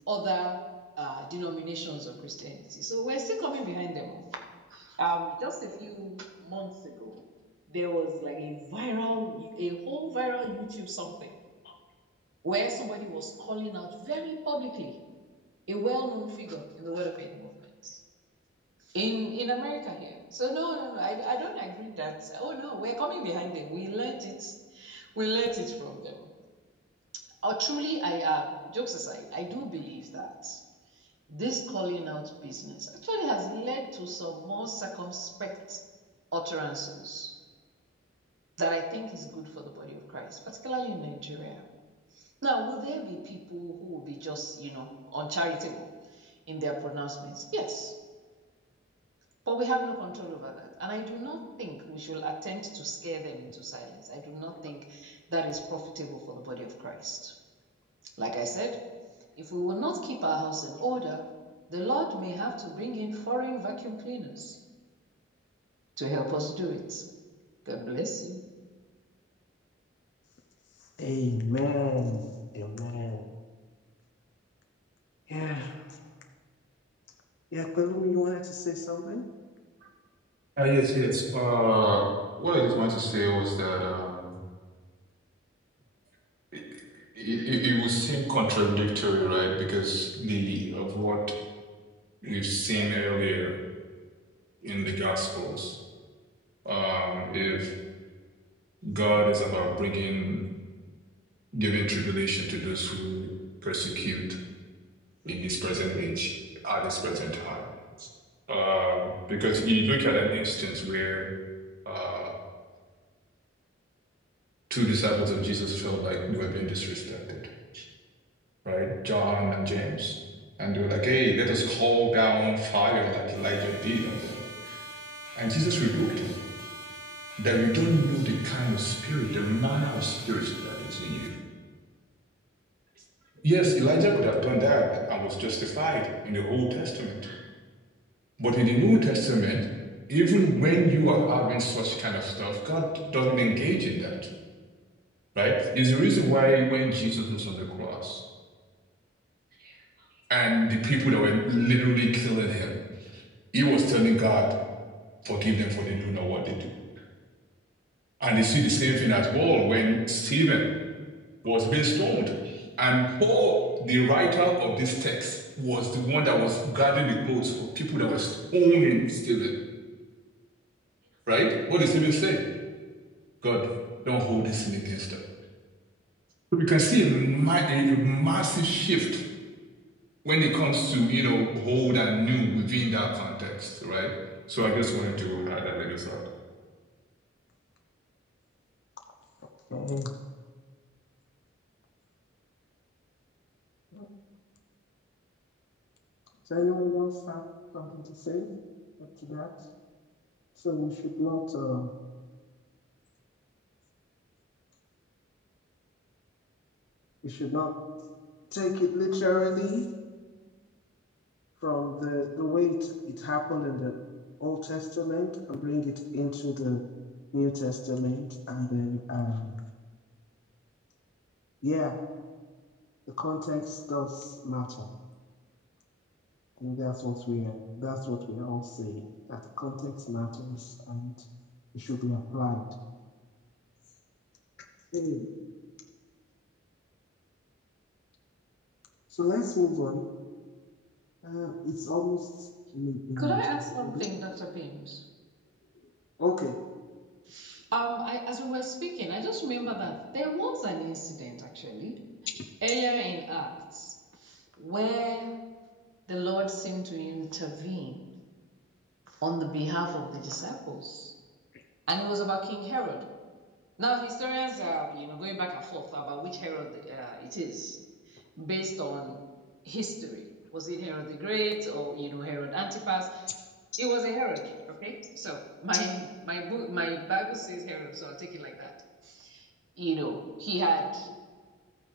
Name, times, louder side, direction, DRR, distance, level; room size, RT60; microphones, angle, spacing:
voice 1, 0.1-0.6 1.0-4.2 4.7-7.2 7.7-11.3 12.4-14.9 15.7-17.5 17.8-18.0 18.9-26.3 27.4-30.6 31.3-35.8 36.3-37.3 38.6-41.6 42.4-45.9 46.2-47.9 49.5-57.3 58.2-58.8 59.4-61.3 61.7-64.5 66.0-67.0 67.7-68.4 243.2-245.0 247.3-252.0 252.6-253.9 254.2-255.3 256.1-258.1 259.1-261.1 261.9-263.0 263.8-267.8 268.4-269.2 269.6-270.2 270.5-273.3 273.8-274.4 274.8-278.7 279.0-279.4 279.8-281.1, right 2 dB, 70° right, 3 dB, 1.2 m, -33 dB
voice 2, 71.0-73.2 75.3-76.0 77.5-79.2 189.7-190.1 193.9-194.1 196.5-197.4 197.7-198.5 199.2-199.5 200.6-201.9 207.2-207.7 208.5-209.9 211.6-213.9 214.4-216.8 217.3-219.6 221.6-222.0 223.2-224.9 226.6-229.0 229.3-231.1 231.7-232.6 234.9-235.3 239.2-240.0 241.2-242.2 242.7-243.4 243.8-244.1 246.2-246.6, left 3 dB, 60° left, 4 dB, 0.7 m, -30 dB
voice 3, 80.6-82.1 82.4-84.3 86.5-86.6 87.2-91.2 92.2-93.5 94.6-95.8 96.7-97.7 98.8-100.4 101.5-103.3 103.6-104.2 105.3-106.3 106.6-107.7 108.5-111.3 111.9-112.3 114.7-117.4 117.7-117.8 118.7-120.2 120.6-124.8 125.4-126.3 127.4-131.3 133.4-137.4 138.4-139.6 140.1-144.3 145.4-148.2 149.6-149.7 150.3-152.7 153.0-153.2 153.5-154.5 155.2-156.7 158.2-160.6 161.4-169.5 171.3-172.4 173.4-173.6 174.1-175.2 176.5-179.2 180.2-184.1 184.5-186.2, right 1 dB, 50° right, 0 dB, 1.8 m, -26 dB
sound 1, 123.3-131.3, right 1 dB, 25° right, 3.4 m, -42 dB
14.0 x 8.5 x 3.2 m, 1.5 s
head